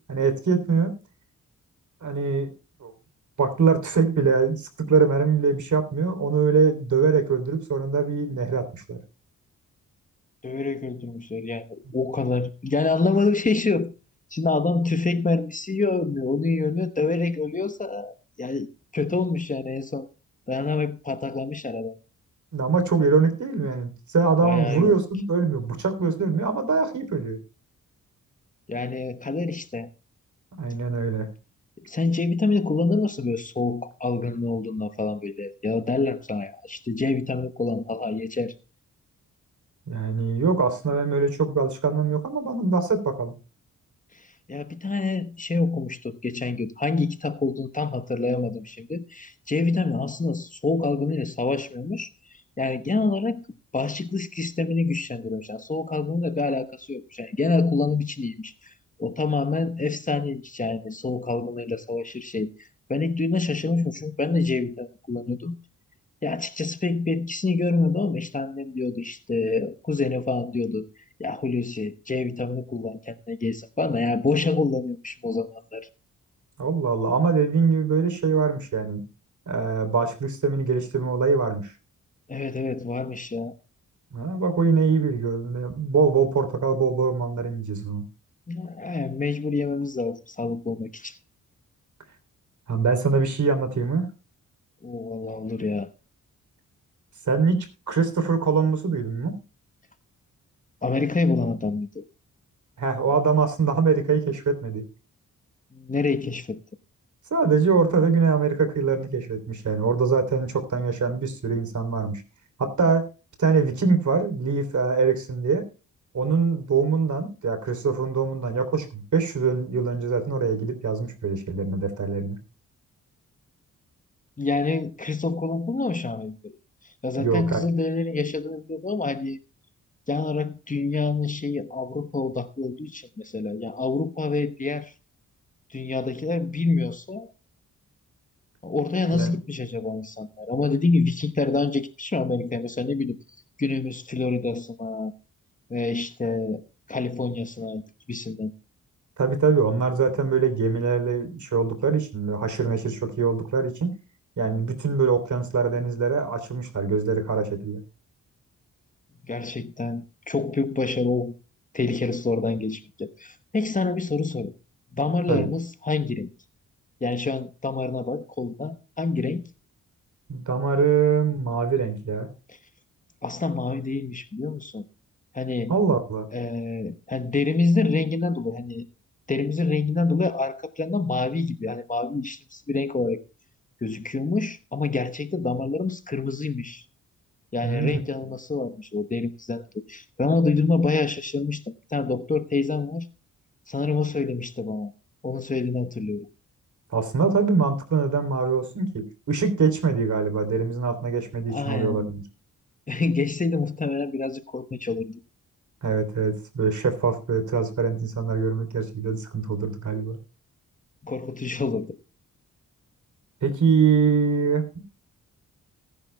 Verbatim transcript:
Hani etki etmiyor. Hani baktılar tüfek bile, sıktıkları mermi bile bir şey yapmıyor. Onu öyle döverek öldürüp sonunda bir nehre atmışlar. Döverek öldürmüşler yani o kadar. Yani anlamadığım şey şu. Şimdi adam tüfek mermisi yiyor, ölmüyor. Onu yiyor, ölmüyor. Döverek ölüyorsa yani kötü olmuş yani en son. Dayanamayıp pataklamışlar adam. Ama çok ironik değil mi yani? Sen adamı Bayağı vuruyorsun ironik. ölmüyor, bıçaklıyorsun ölmüyor ama dayak yiyip ölüyor. Yani kader işte. Aynen öyle. Sen C vitamini kullanır mısın böyle soğuk algınlığı olduğunda falan böyle? Ya da derler mi sana ya işte C vitamini kullan Allah geçer. Yani yok aslında benim öyle çok bir alışkanlığım yok ama bana bahset bakalım. Ya bir tane şey okumuştuk geçen gün. Hangi kitap olduğunu tam hatırlayamadım şimdi. C vitamini aslında soğuk algınlığıyla savaşmıyormuş. Yani genel olarak bağışıklık sistemini güçlendiriyormuş. Yani soğuk algınlığıyla bir alakası yokmuş. Yani genel kullanım için iyiymiş. O tamamen efsane yani soğuk algınlığıyla savaşır şey. Ben ilk duyduğumda şaşırmışım çünkü ben de C vitamini kullanıyordum. Ya açıkçası pek bir etkisini görmüyordum ama işte annem diyordu işte kuzeni falan diyordu. Ya Hulusi C vitamini kullan kendine gelsin falan. Yani boşa kullanıyormuşum o zamanlar. Allah Allah ama dediğin gibi böyle şey varmış yani. Ee, bağışıklık sistemini geliştirme olayı varmış. Evet evet varmış ya. Ha, bak o yine iyi bilgi. Bol bol portakal, bol bol mandalina yiyeceğiz o zaman. Yani mecbur yememiz lazım sağlıklı olmak için. Ha, ben sana bir şey anlatayım mı? O vallahi olur ya. Sen hiç Christopher Columbus'u duydun mu? Amerika'yı bulan adam mıydı? Heh, o adam aslında Amerika'yı keşfetmedi. Nereyi keşfetti? Sadece Orta ve Güney Amerika kıyılarını keşfetmiş yani. Orada zaten çoktan yaşayan bir sürü insan varmış. Hatta bir tane Viking var, Leif e, Erikson diye. Onun doğumundan, ya Christopher'ın doğumundan yaklaşık beş yüz yıl önce zaten oraya gidip yazmış böyle şeylerini, defterlerini. Yani Christoph Kolomb bulmamış Amerika'yı. Ya zaten Yok, hayır. Kızılderililerin yaşadığını biliyordum ama hani genel olarak dünyanın şeyi Avrupa odaklı olduğu için mesela ya Avrupa ve diğer dünyadakiler bilmiyorsa oraya nasıl Yani, gitmiş acaba insanlar? Ama dediğim gibi Vikingler daha önce gitmiş mi Amerika'ya? Mesela ne bileyim günümüz Florida'sına ve işte Kaliforniya'sına gibisinden. tabii tabii onlar zaten böyle gemilerle şey oldukları için, böyle haşır neşir çok iyi oldukları için yani bütün böyle okyanuslara, denizlere açılmışlar gözleri kara şekilde. Gerçekten çok büyük başarı o tehlikeli sulardan geçmek. Peki sana bir soru sorayım. Buyurun. Damarlarımız hangi renk? Yani şu an damarına bak, koluna. Hangi renk? Damarı mavi renk ya. Aslında mavi değilmiş biliyor musun? Hani, Allah Allah. eee, hani derimizin renginden dolayı hani derimizin renginden dolayı arka planda mavi gibi yani mavi işlemsi bir renk olarak gözüküyormuş ama gerçekte damarlarımız kırmızıymış. Yani renk Hmm. yanılması varmış o derimizden dolayı. Ben o duyduğumda bayağı şaşırmıştım. Bir tane doktor teyzem var. Sanırım o söylemişti bana. Onun söylediğini hatırlıyorum. Aslında tabii mantıklı neden mavi olsun ki? Işık geçmediği galiba. Derimizin altına geçmediği için oluyor Aynen. olabilir. Geçseydi muhtemelen birazcık korkunç olurdu. Evet evet. Böyle şeffaf, böyle transparent insanlar görmek gerçekten sıkıntı olurdu galiba. Korkutucu olurdu. Peki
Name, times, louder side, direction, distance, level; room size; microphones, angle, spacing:
voice 1, 0.1-0.9 2.0-2.5 2.8-2.9 3.4-9.0 22.5-27.4 30.6-31.3 39.9-43.3 76.6-79.0 79.5-81.7 84.1-88.0 92.7-94.1 97.3-99.3 102.8-104.8 107.3-112.2 112.6-113.0 113.4-115.6 116.1-122.4 127.2-127.6 139.1-139.3 149.2-153.9 154.4-157.8 165.3-165.4 170.3-172.3 175.7-176.2 187.6-188.0 196.9-202.2 205.8-210.2 213.4-214.8, right 5 dB, 60° right, 3.4 m, -23 dB
voice 2, 10.4-13.9 14.3-18.7 18.9-20.1 20.5-22.0 24.4-24.9 28.7-29.9 31.8-38.5 44.1-53.5 53.7-58.7 59.0-65.6 66.2-70.9 71.2-75.9 82.3-83.5 88.5-91.2 94.8-95.9 100.8-102.0 105.7-106.6 124.4-126.6 127.0-129.4 130.1-134.9 135.7-137.3 138.6-143.2 143.6-145.1 145.7-146.6 146.9-147.8 148.1-148.5 159.2-161.3 161.7-164.5 165.0-166.3 167.0-169.4 172.5-172.6 173.2-174.9 175.3-175.7 176.3-178.9 179.3-183.2 183.8-186.8 187.5-193.1 193.7-194.9 195.2-196.3 201.5-202.1 202.9-205.2 211.0-212.0, left 3 dB, 25° left, 1.0 m, -27 dB
19.0 x 10.5 x 2.2 m
cardioid pair, 70°, 32 cm